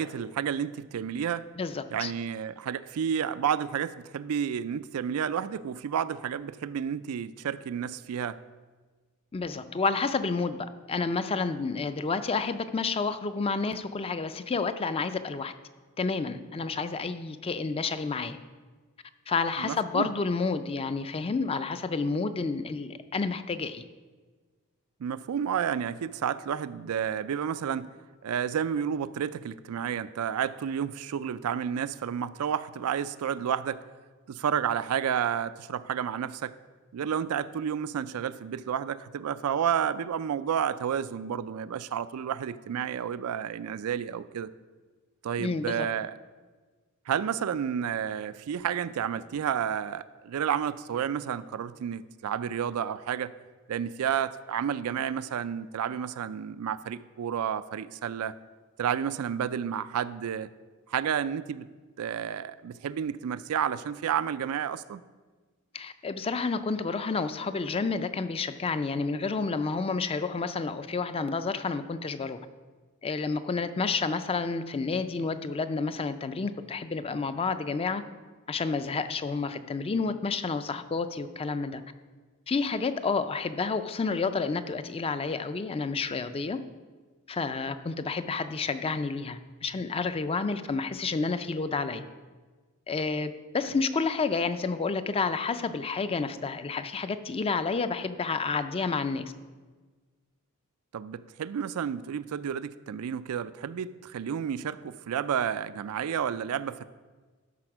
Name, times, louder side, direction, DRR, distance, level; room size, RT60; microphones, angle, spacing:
voice 1, 0.0-1.4 1.9-8.4 19.6-20.1 25.0-27.9 28.2-33.8 34.3-36.5 36.9-44.5 45.2-46.1 47.1-53.3 53.7-58.4 58.8-60.5 60.9-61.6 62.0-65.0 100.9-106.9, right 8 dB, 85° right, 15 dB, 0.4 m, -31 dB
voice 2, 1.6-2.1 9.3-15.5 16.0-18.4 19.3-23.8 45.4-45.9 65.7-72.4 73.0-78.0 78.5-81.8 82.5-86.6 87.3-92.0 92.9-99.2, left 4 dB, 25° left, 11 dB, 0.4 m, -30 dB
12.5 x 4.3 x 6.0 m, 1.4 s
head